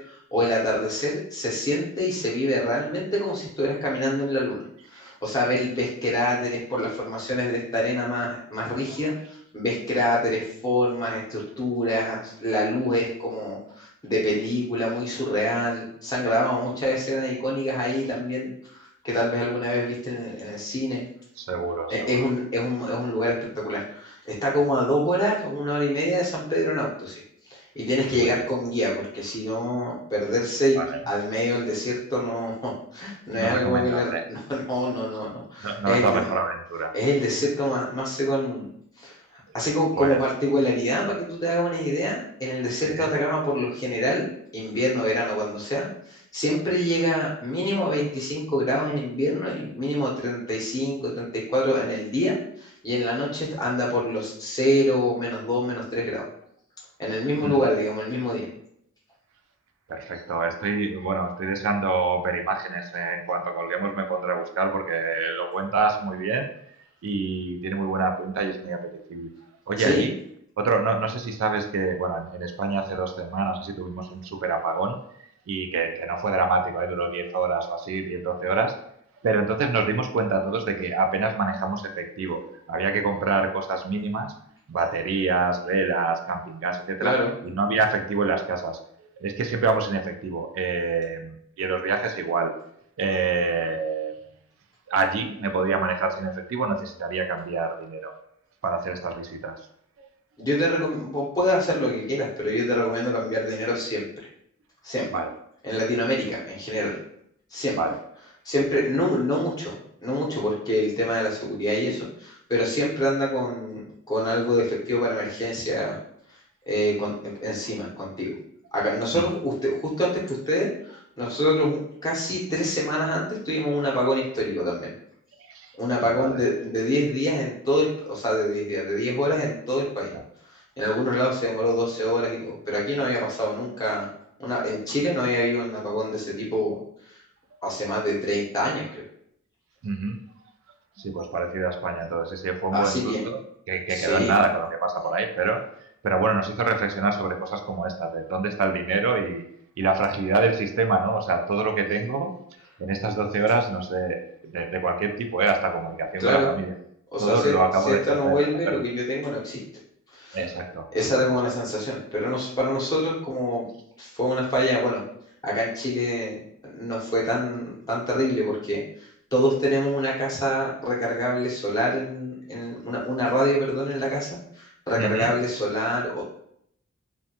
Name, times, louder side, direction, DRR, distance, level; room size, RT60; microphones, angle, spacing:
voice 1, 0.1-4.6 4.9-21.0 21.9-27.2 27.5-30.8 31.1-36.2 36.9-38.7 39.0-39.2 39.5-51.3 51.5-56.2 57.0-58.5 69.8-70.0 87.0-87.3 100.4-104.0 104.8-105.1 105.6-107.0 107.5-107.8 108.4-116.0 116.7-117.2 117.4-118.3 118.7-124.9 125.8-130.1 130.8-134.1 134.4-136.8 137.6-139.0 142.7-143.2 143.9-144.3 156.2-156.5 157.1-157.6 157.9-159.6 160.1-160.4 160.9-163.6 164.0-165.0 165.4-176.2, left 1 dB, 20° left, -4 dB, 0.6 m, -26 dB
voice 2, 21.4-22.2 28.2-28.4 30.7-31.0 33.4-34.2 35.6-37.0 40.0-40.2 42.8-43.1 57.4-57.5 59.9-66.5 67.0-69.3 69.7-70.1 70.6-75.0 75.5-78.7 79.2-82.4 82.7-84.3 84.7-87.1 87.4-92.5 93.0-94.1 94.9-98.1 98.6-99.6 105.1-105.3 107.7-108.0 119.1-119.2 125.5-125.7 126.2-126.4 130.1-130.2 139.8-140.2 141.0-143.4 143.7-145.6 146.0-149.4 149.8-152.3 152.8-156.7 157.2-158.4 158.7-158.8 160.3-160.9 175.0-175.3, right 4 dB, 75° right, 6 dB, 0.3 m, -26 dB
2.5 x 2.2 x 2.7 m, 0.69 s
head